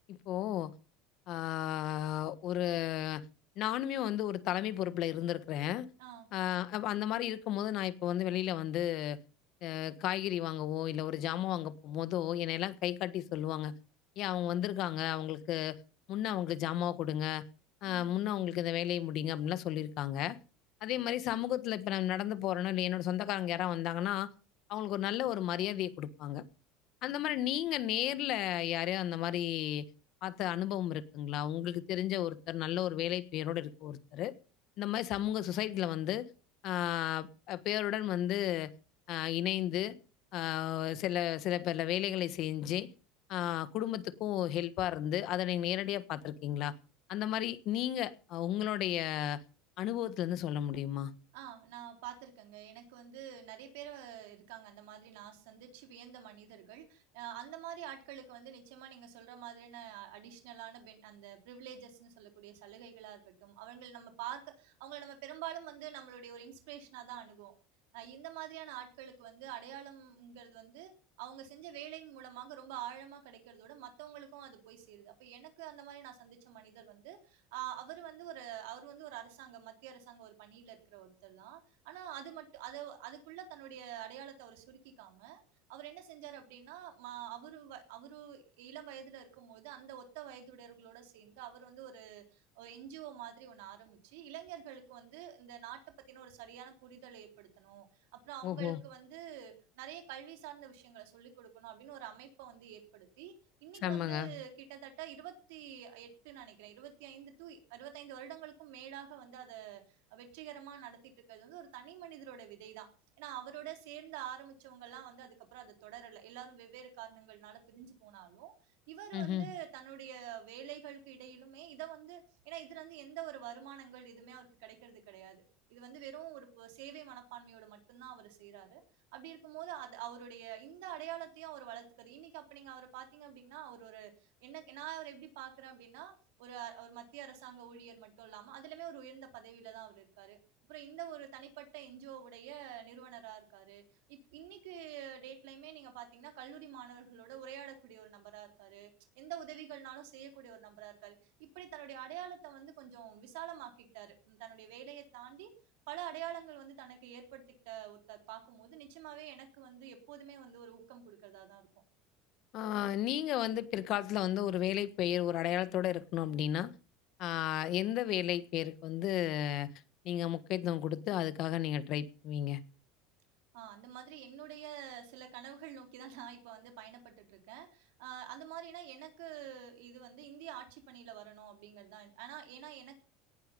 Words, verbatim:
இப்போ ஆ ஒரு நானுமே வந்து ஒரு தலைமை பொறுப்புல இருந்திருக்கிறேன். ஆ. அ அப்ப அந்த மாரி இருக்கும்போது, நான் இப்போ வந்து வெளியில வந்து அ காய்கறி வாங்கவோ, இல்ல ஒரு ஜாமான் வாங்க போம்போதோ, என்னையெல்லாம் கை காட்டி சொல்லுவாங்க. "ஏன் அவங்க வந்திருக்காங்க, அவங்களுக்கு முன்ன அவங்களுக்கு ஜாமாவ குடுங்க. அ ம். முன்ன அவங்களுக்கு இந்த வேலைய முடிங்க." அப்படின்லாம் சொல்லியிருக்காங்க. அதே மாரி சமூகத்தில இப்ப நான் நடந்து போறேனோ, இல்ல என்னோட சொந்தக்காரங்க யாராவது வந்தாங்கன்னா, அவங்களுக்கு ஒரு நல்ல ஒரு மரியாதைய குடுப்பாங்க. அந்த மாரி நீங்க நேர்ல யாரையாவது அந்த மாரி பார்த்த அனுபவம் இருக்குங்களா? உங்களுக்கு தெரிஞ்ச ஒருத்தர், நல்ல ஒரு வேலை பெயரோட இருக்க ஒருத்தரு, இந்த மாரி சமூக சொசைட்டில வந்து ஆ பெயருடன் வந்து அ இணைந்து, ஆ சில சில பல வேலைகளை செஞ்சு, ஆ குடும்பத்துக்கும் ஹெல்ப்பா இருந்து, அத நீங்க நேரடியா பார்த்துருக்கீங்களா? அந்த மாரி நீங்க அ உங்களுடைய அனுபவத்திலருந்து சொல்ல முடியுமா? ஆ நான் பார்த்துருக்கேங்க. எனக்கு வந்து நெறைய பேரு இருக்காங்க. அந்த மாதிரி நான் சந்திச்சு வியந்த மனிதர்கள். அ அந்த மாரி ஆட்களுக்கு வந்து நிச்சயமா நீங்க சொல்ற மாதிரியான அடிஷனலான பென் அந்த பிரிவிலேஜஸ்ன்னு சொல்லக்கூடிய சலுகைகளா இருக்கட்டும், அவங்கள் நம்ம பார்க்க அவங்கள நம்ம பெரும்பாலும் வந்து நம்மளுடைய ஒரு இன்ஸ்பிரேஷனா தான் அணுகுவோம். அ இந்த மாதிரியான ஆட்களுக்கு வந்து அடையாளம்ங்கிறது வந்து அவங்க செஞ்ச வேலையின் மூலமாக ரொம்ப ஆழமா கிடைக்கிறதோட, மத்தவங்களுக்கும் அது போய் சேருது. அப்ப எனக்கு அந்த மாரி நான் சந்திச்ச மனிதர் வந்து, அ அவரு வந்து ஒரு அவரு வந்து ஒரு அரசாங்க மத்திய அரசாங்க ஒரு பணியில இருக்கிற ஒருத்தர் தான். ஆனா அது மட்டும் அது அதுக்குள்ள தன்னுடைய அடையாளத்த அவரு சுருக்கிக்காம, அவரு என்ன செஞ்சாரு அப்டின்னா, ம அவரு வ அவரு இளம் வயதுல இருக்கும்போது, அந்த ஒத்த வயதுடையவர்களோட சேர்ந்து அவர் வந்து ஒரு ஒரு என்ஜிஓ மாதிரி ஒண்ணு ஆரம்பிச்சு, இளைஞர்களுக்கு வந்து இந்த நாட்ட பத்தின ஒரு சரியான புரிதல ஏற்படுத்தணும். அப்புறம் ஓஹோ! அவங்களுக்கு வந்து நெறைய கல்வி சார்ந்த விஷயங்கள சொல்லிக் குடுக்கணும் அப்படின்னு ஒரு அமைப்ப வந்து ஏற்படுத்தி, இன்னைக்கு வந்து செம்மங்க. கிட்டத்தட்ட இருபத்தி எட்டு நெனைக்கிறேன். இருபத்தி ஐந்து டூ இருபத்தி ஐந்து வருடங்களுக்கும் மேலாக வந்து அத வெற்றிகரமா நடத்திட்டு இருக்கிறது வந்து ஒரு தனி மனிதரோட விதை தான். ஏன்னா, அவரோட சேர்ந்து ஆரம்பிச்சவங்கலாம் வந்து அதுக்கப்புறம் அத தொடரல. எல்லாரும் வெவ்வேறு காரணங்கள்னால பிரிஞ்சு போனாலும், இவர் ம்ஹ்ம். வந்து தன்னுடைய வேலைகளுக்கு இடையிலுமே இத வந்து ஏன்னா இதுலருந்து எந்த ஒரு வருமானங்கள் எதுவுமே அவருக்கு கிடைக்கிறது கிடையாது. இது வந்து வெறும் ஒரு ப சேவை மனப்பான்மையோட மட்டும் தான் அவரு செய்றாரு. அப்படி இருக்கும்போது, அது அவருடைய இந்த அடையாளத்தையும் அவர் வளர்த்துக்காரு. இன்னைக்கு அப்ப நீங்க அவர பார்த்தீங்க அப்படின்னா, அவர் ஒரு என்ன நான் அவர எப்படி பார்க்குறேன் அப்படின்னா, ஒரு ஒரு மத்திய அரசாங்க ஊழியர் மட்டும் இல்லாம, அதிலுமே ஒரு உயர்ந்த பதவியில தான் அவரு இருக்காரு. அப்புறம் இந்த ஒரு தனிப்பட்ட என்ஜிஓ உடைய நிறுவனரா இருக்காரு. இப் இன்னைக்கு டேட்லயுமே நீங்க பார்த்தீங்கன்னா, கல்லூரி மாணவர்களோட உரையாடக்கூடிய ஒரு நபரா இருக்காரு. எந்த உதவிகள்னாலும் செய்யக்கூடிய ஒரு நபரா இருக்காரு. இப்படி தன்னுடைய அடையாளத்த வந்து கொஞ்சம் விசாலமாக்கிக்கிட்டாரு. தன்னுடைய வேலைய தாண்டி பல அடையாளங்கள் வந்து தனக்கு ஏற்படுத்திக்கிட்ட ஒருத்தர் பார்க்கும்போது, நிச்சயமாவே எனக்கு வந்து எப்போதுமே வந்து ஒரு ஊக்கம் குடுக்கிறதா தான் இருக்கும். ஆ நீங்க வந்து பிற்காலத்தில வந்து ஒரு வேலை பெயர், ஒரு அடையாளத்தோட இருக்கணும் அப்டின்னா, ஆ எந்த வேலை பெயருக்கு வந்து நீங்க முக்கியத்துவம் குடுத்து, அதுக்காக நீங்க ட்ரை பண்ணுவீங்க? ஆ அந்த மாதிரி என்னுடைய சில கனவுகள் நோக்கி தான் நான் இப்ப வந்து பயணப்பட்டுட்டு இருக்கேன். அ அந்த மாரினா எனக்கு இது வந்து இந்திய ஆட்சி பணியில வரணும் அப்படிங்கிறது தான். ஆனா ஏன்னா எனக்கு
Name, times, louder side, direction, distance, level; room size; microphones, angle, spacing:
voice 1, 0.1-0.7 1.3-3.2 3.6-5.9 6.3-9.2 9.6-13.7 14.2-15.8 16.1-17.4 17.8-20.4 20.8-24.3 24.7-26.4 27.0-29.8 30.2-34.3 34.8-36.3 36.6-38.7 39.1-40.0 40.3-42.9 43.3-46.7 47.1-49.4 49.8-51.1 98.4-98.8 103.8-104.3 119.1-119.5 162.5-166.7 167.2-169.7 170.0-172.6, left 12 dB, 40° left, 1.4 m, -33 dB
voice 2, 17.8-18.2 51.3-67.5 67.9-70.9 71.2-85.4 85.7-97.9 98.1-103.3 103.6-109.8 110.1-112.9 113.2-118.5 118.9-125.4 125.7-128.8 129.1-134.1 134.4-140.4 140.7-143.8 144.1-155.5 155.9-161.7 173.5-183.0, right 11 dB, 75° right, 3.6 m, -47 dB
18.5 x 11.5 x 5.4 m
cardioid pair, 170°, 0 cm